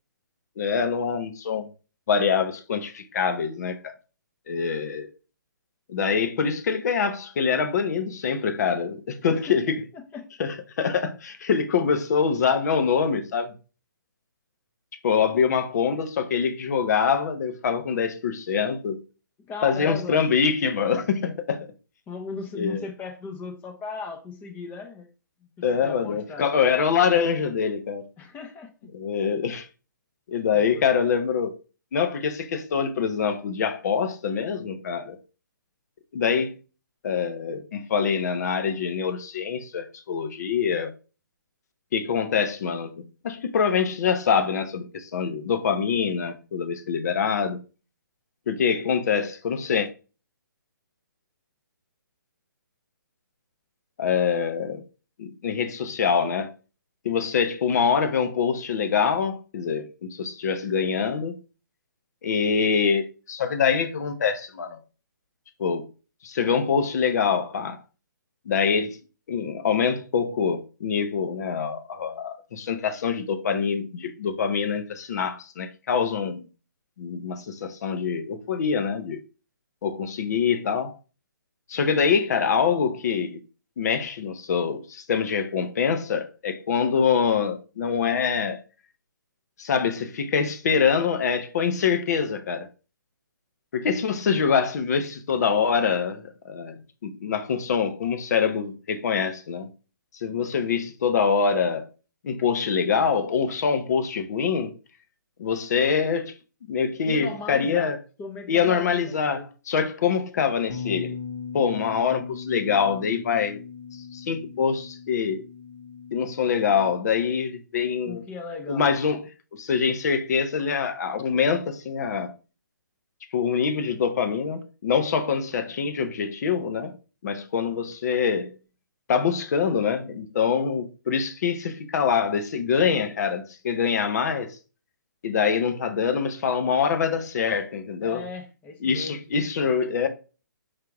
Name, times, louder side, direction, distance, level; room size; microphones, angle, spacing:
voice 1, 0.6-1.7 2.1-3.9 4.5-5.1 5.9-9.8 10.4-13.5 15.0-19.0 19.6-21.7 22.5-22.8 25.6-28.1 28.9-29.7 30.3-31.5 31.9-35.2 36.1-36.6 37.0-40.9 41.9-47.6 48.5-49.9 54.0-54.8 55.2-56.5 57.0-61.4 62.2-64.8 65.6-65.8 66.2-67.8 68.5-69.0 69.3-76.4 77.0-79.2 79.8-80.9 81.7-83.4 83.8-88.6 89.6-92.7 93.7-99.7 100.2-101.9 102.2-104.8 105.4-106.4 106.7-108.0 108.5-111.2 111.5-113.6 114.1-115.4 116.1-118.2 118.7-119.2 119.5-122.3 123.3-127.0 127.2-128.5 129.1-134.5 135.2-138.2 138.8-140.1, left 6 dB, 55° left, 0.9 m, -24 dB
voice 2, 9.3-9.6 9.9-10.3 19.4-20.2 22.1-25.1 25.6-26.5 28.2-28.7 30.5-30.8 107.0-107.9 108.2-109.5 118.0-118.9 138.0-139.2, left 4 dB, 15° left, 0.8 m, -37 dB
Bass guitar, 110.7-116.9, left 6 dB, 90° left, 1.0 m, -38 dB
5.1 x 2.8 x 3.5 m
hypercardioid pair, 140°, 11 cm